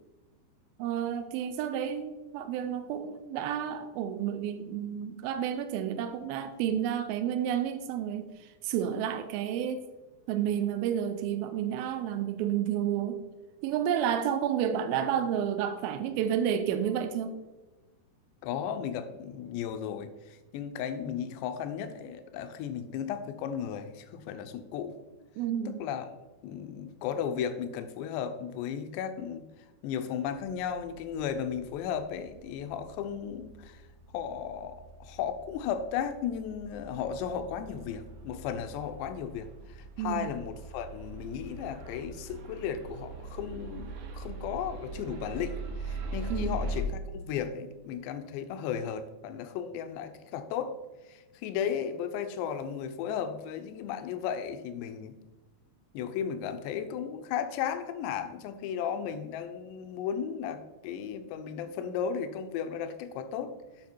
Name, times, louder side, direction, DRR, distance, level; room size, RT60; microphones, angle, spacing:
voice 1, 0.8-9.9 10.3-13.2 13.6-17.3 25.4-25.8 40.0-40.3 46.3-46.6, right 9 dB, 90° right, 8 dB, 2.1 m, -30 dB
voice 2, 18.4-25.0 25.7-26.1 26.4-29.5 29.8-33.8 34.1-50.8 51.1-55.2 55.9-63.6, left 8 dB, 80° left, 10 dB, 2.8 m, -35 dB
sound 1, 30.3-46.8, right 2 dB, 70° right, 2.1 m, -42 dB
9.5 x 6.1 x 4.5 m, 1.1 s
omnidirectional pair, 4.9 m